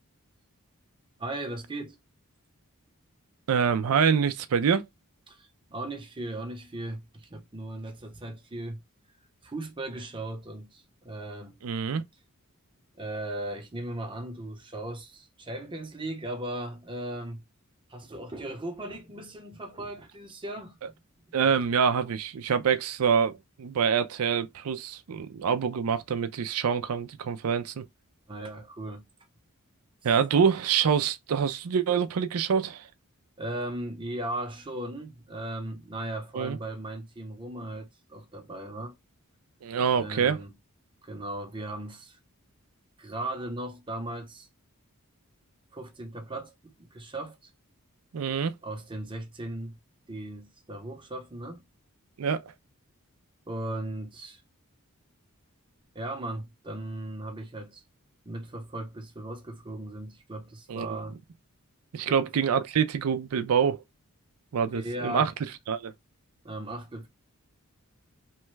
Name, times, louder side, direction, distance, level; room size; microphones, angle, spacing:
voice 1, 1.2-2.0 5.3-8.8 9.4-11.6 13.0-17.4 17.9-20.9 28.3-29.0 33.4-38.9 39.9-40.5 41.0-42.2 43.0-44.5 45.7-47.5 48.6-49.8 50.1-51.6 53.5-54.4 55.9-57.8 58.3-61.2 62.1-62.3 64.7-65.3 66.4-67.1, right 1 dB, 20° right, 0.8 m, -37 dB
voice 2, 3.5-4.9 11.6-12.0 21.3-27.8 30.0-32.9 36.3-36.6 39.6-40.4 48.1-48.5 52.2-52.4 60.7-60.9 61.9-63.8 64.5-65.3 65.7-65.9, right 7 dB, 75° right, 0.4 m, -26 dB
3.1 x 2.2 x 3.1 m
head